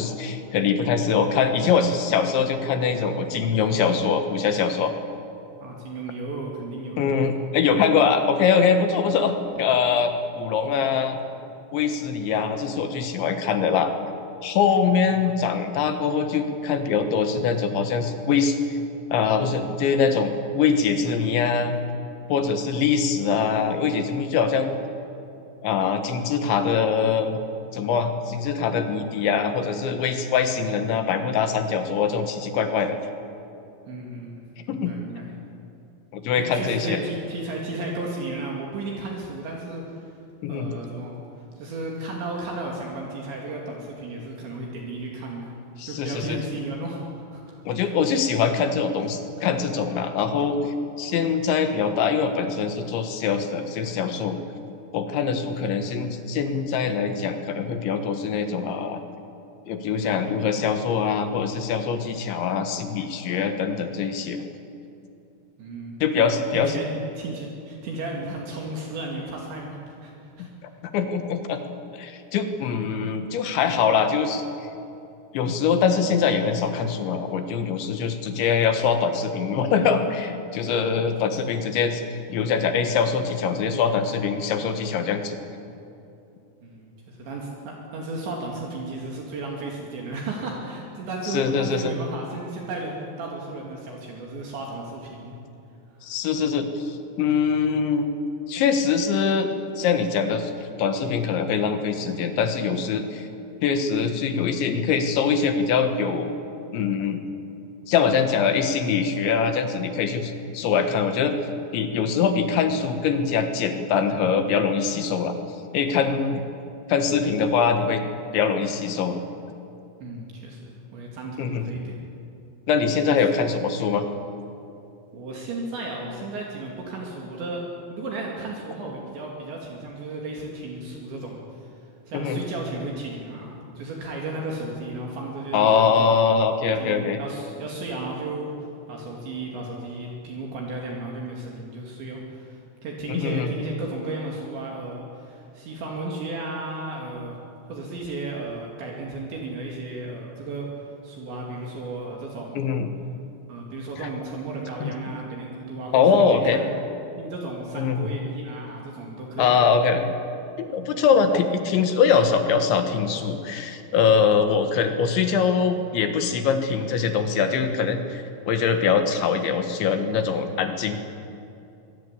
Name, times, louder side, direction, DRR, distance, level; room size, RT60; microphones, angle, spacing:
voice 1, 0.0-4.9 7.0-11.2 11.7-13.9 14.4-18.6 19.1-21.8 22.3-24.8 25.6-27.4 27.7-33.0 34.7-35.0 36.1-37.0 40.4-40.7 45.8-46.4 47.7-54.4 54.9-59.0 59.7-64.4 66.0-66.7 70.4-70.5 70.9-71.6 71.9-74.5 75.3-82.0 82.3-85.4 91.3-91.9 96.0-98.1 98.5-100.5 100.8-103.3 103.6-106.4 106.7-107.2 107.9-111.4 111.7-115.3 115.7-116.4 116.9-118.0 118.3-119.2 121.4-121.7 122.7-124.1 132.1-132.4 135.5-137.2 143.1-143.5 152.6-152.9 154.0-154.1 154.8-154.9 155.9-156.6 157.8-158.1 159.4-160.1 160.6-171.0, left 6 dB, 70° left, 7 dB, 3.6 m, -23 dB
voice 2, 5.6-7.3 9.4-9.6 15.0-15.1 33.9-34.5 34.7-35.3 36.3-40.0 40.5-41.2 41.6-45.5 45.8-47.5 47.8-47.9 55.3-55.5 65.6-70.5 86.6-95.3 95.9-96.1 120.0-122.0 123.3-123.4 125.1-127.6 127.9-131.7 132.1-136.1 136.8-138.5 138.9-147.4 147.7-152.7 153.5-156.7 157.2-159.6, right 2 dB, 65° right, -1 dB, 4.8 m, -34 dB
25.0 x 22.0 x 8.4 m, 2.7 s
omnidirectional pair, 5.8 m